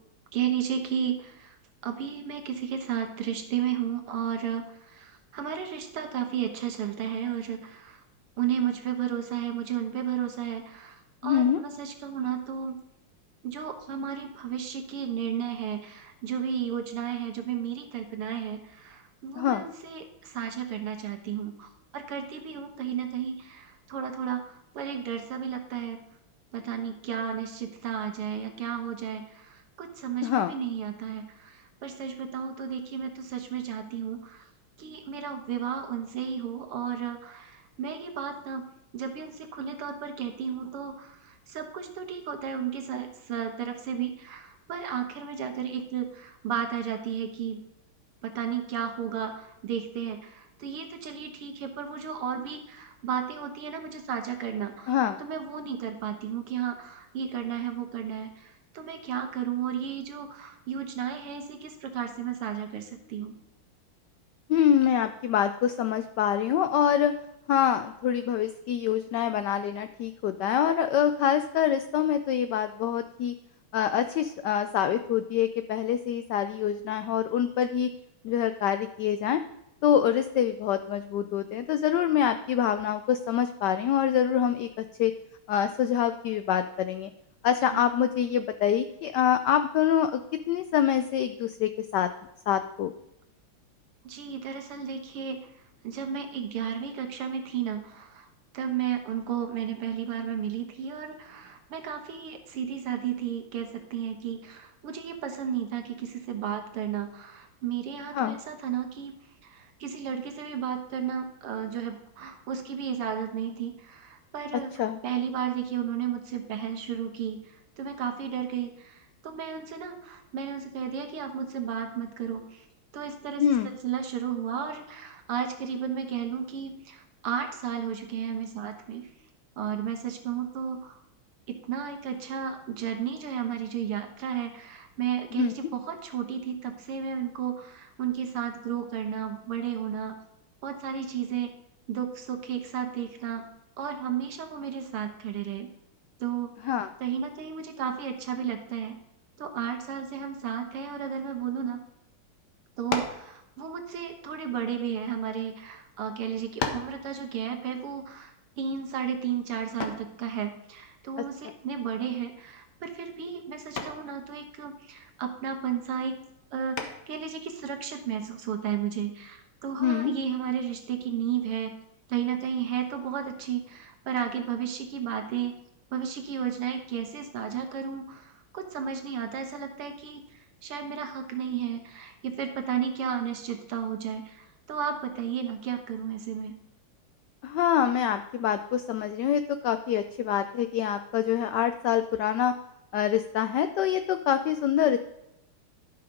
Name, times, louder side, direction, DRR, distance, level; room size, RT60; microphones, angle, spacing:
voice 1, 0.3-1.6 1.8-8.0 8.4-12.8 13.4-26.0 26.5-34.5 34.8-38.6 38.9-47.6 48.2-63.3 87.7-87.8 94.0-95.5 95.8-98.3 98.5-109.1 109.4-122.6 122.9-123.4 123.8-129.1 129.6-131.0 131.5-140.2 140.6-141.5 141.9-143.4 143.8-145.7 146.2-146.5 147.0-149.0 149.4-151.8 152.8-166.2 166.5-171.8 172.1-175.5 175.9-180.2 180.6-186.5, right 8 dB, 85° right, 6 dB, 2.1 m, -33 dB
voice 2, 11.2-11.6 19.3-19.6 30.2-30.5 54.9-55.2 64.5-67.2 67.5-73.3 73.7-77.9 78.2-79.4 79.8-85.1 85.5-87.1 87.4-90.2 90.5-92.1 92.5-92.9 108.1-108.4 114.8-115.0 123.4-123.7 135.4-135.5 146.7-146.9 169.8-170.1 187.4-192.5 192.9-195.0, left 10 dB, 90° left, 10 dB, 0.9 m, -25 dB
sound 1, 152.9-153.3 154.2-155.4 156.1-156.2 156.6-157.0 159.8-160.1 162.0-162.4 162.8-163.1 163.8-164.1 166.7-167.2, left 5 dB, 55° left, 1.5 m, -34 dB
12.5 x 5.8 x 5.1 m, 0.86 s
omnidirectional pair, 2.4 m